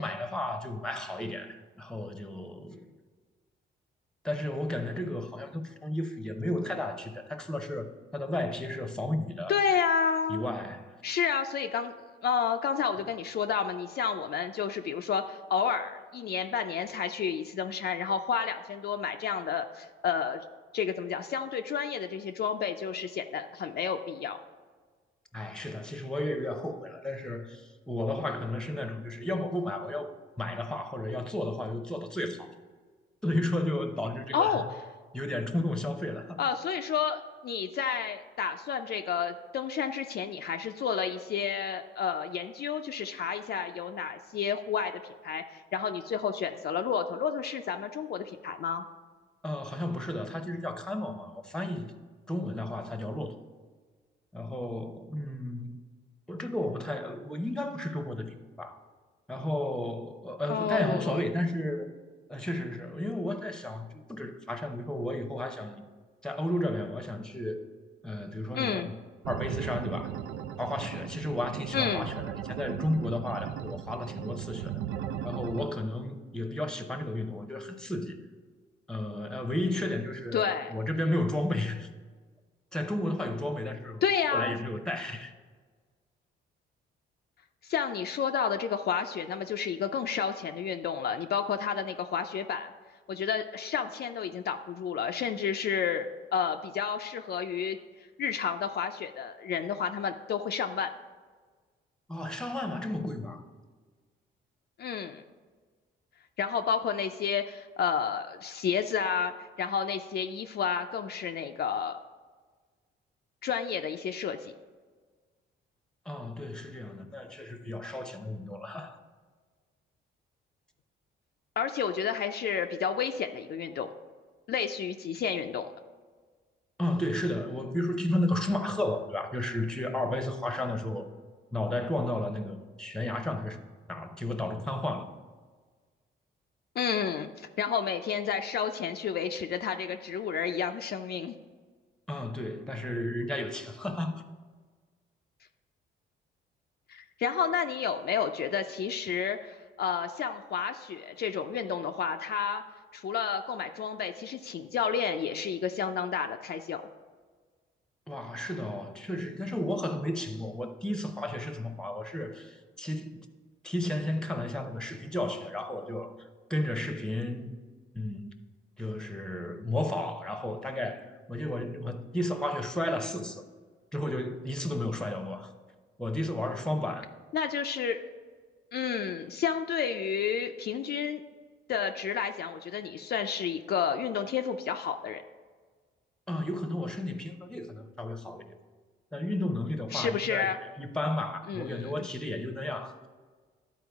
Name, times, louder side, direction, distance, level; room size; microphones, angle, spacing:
voice 1, 0.0-2.9 4.2-9.5 10.3-11.0 25.3-32.5 33.2-34.6 35.1-36.4 49.4-51.9 52.3-53.3 54.3-55.8 56.3-58.8 59.3-61.9 62.3-65.8 66.2-67.7 68.0-68.9 69.3-70.1 70.6-74.7 75.2-78.2 78.9-81.9 82.7-84.0 84.3-85.3 102.1-103.4 116.1-119.0 126.8-131.1 131.5-133.6 133.9-135.1 142.1-144.2 158.1-163.3 163.6-167.6 167.9-168.3 168.8-173.4 173.9-175.5 176.0-177.1 186.3-188.6 189.1-193.1, left 1 dB, 5° left, 0.8 m, -33 dB
voice 2, 9.5-10.4 11.0-11.9 12.2-20.4 20.7-24.4 34.3-34.6 36.4-44.9 45.2-48.9 60.5-61.2 68.5-68.9 71.7-72.1 80.3-80.7 84.0-84.6 87.6-92.7 93.1-97.8 98.2-100.9 104.8-105.2 106.4-109.3 109.6-112.0 113.4-114.5 121.6-123.9 124.5-125.7 136.8-141.3 146.9-152.6 152.9-156.8 177.3-178.0 178.7-181.2 181.7-185.2 189.9-190.6 191.5-192.1, left 7 dB, 55° left, 0.4 m, -31 dB
sound 1, 69.2-75.6, right 9 dB, 85° right, 0.5 m, -37 dB
12.0 x 4.4 x 3.5 m
cardioid pair, 90°, 20 cm